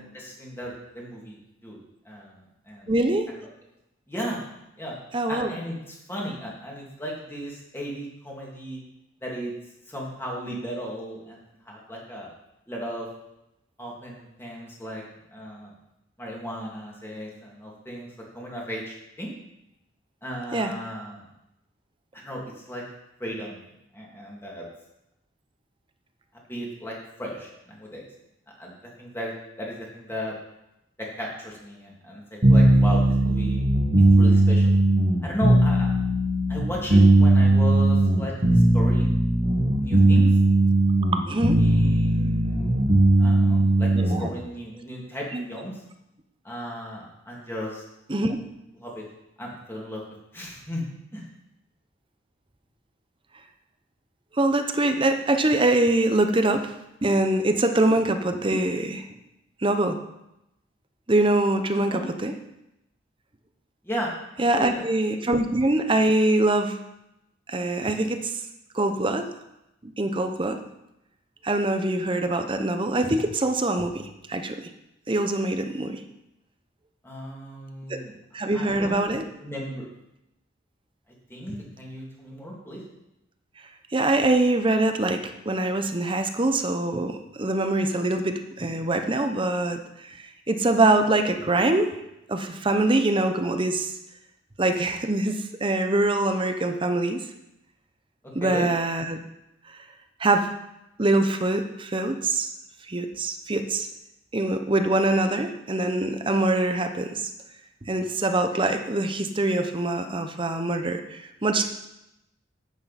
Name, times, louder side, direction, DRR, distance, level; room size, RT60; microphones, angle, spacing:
voice 1, 0.1-2.9 4.1-4.4 4.8-4.9 5.3-8.8 9.2-9.5 9.9-11.4 11.6-12.3 12.7-13.1 13.8-15.7 16.2-18.1 18.3-19.3 20.2-21.3 22.1-22.8 23.2-23.6 23.9-24.7 26.5-28.1 28.6-30.3 31.0-33.6 34.1-34.8 35.2-35.9 36.5-39.2 39.8-40.3 41.6-42.8 43.2-45.8 46.4-47.8 48.8-49.0 49.4-50.8 51.1-51.2 61.9-62.3 63.8-64.1 64.5-64.8 65.2-65.3 77.0-78.2 78.5-79.1 79.4-79.9 81.3-82.8 98.4-98.7, equal, 10° left, -3 dB, 2.5 m, -35 dB
voice 2, 2.9-3.3 5.1-5.5 20.5-20.7 41.3-41.6 43.9-44.3 45.3-45.5 48.1-48.4 54.4-56.7 57.0-59.1 59.6-60.0 61.1-62.3 64.4-66.8 67.5-68.4 68.7-69.3 69.8-70.6 71.4-74.6 75.1-76.0 77.9-78.0 78.3-79.3 83.9-90.2 90.5-92.0 92.3-93.9 94.6-97.3 98.3-99.2 100.2-100.5 101.0-102.5 102.9-103.9 104.3-107.3 107.8-111.7, right 2 dB, 25° right, 7 dB, 0.8 m, -24 dB
sound 1, 32.4-44.3, right 1 dB, 45° right, 1.8 m, -19 dB
11.5 x 8.4 x 4.2 m, 0.88 s
head